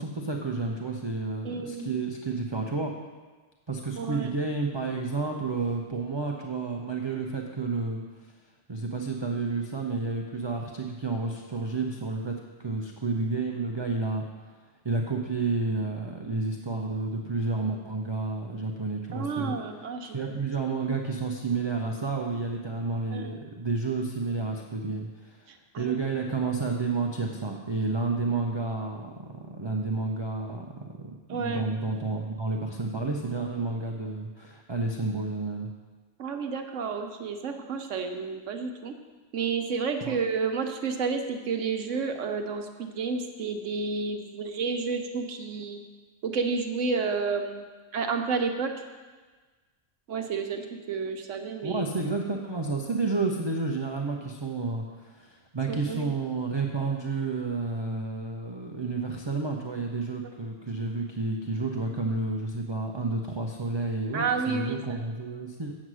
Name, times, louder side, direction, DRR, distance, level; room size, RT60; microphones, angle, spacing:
voice 1, 0.0-2.9 3.7-8.0 8.7-12.3 12.6-14.2 14.8-19.5 20.1-29.1 29.6-30.6 31.0-35.7 40.0-40.2 51.6-65.7, right 3 dB, 30° right, 1 dB, 0.5 m, -30 dB
voice 2, 1.4-2.0 4.0-4.3 19.1-20.2 23.1-23.4 25.5-26.0 31.3-31.6 36.2-38.9 39.3-45.8 46.2-47.6 47.9-48.7 50.1-51.8 55.7-56.1 64.1-64.8, right 5 dB, 70° right, 5 dB, 1.1 m, -30 dB
7.9 x 7.4 x 6.2 m, 1.3 s
omnidirectional pair, 1.4 m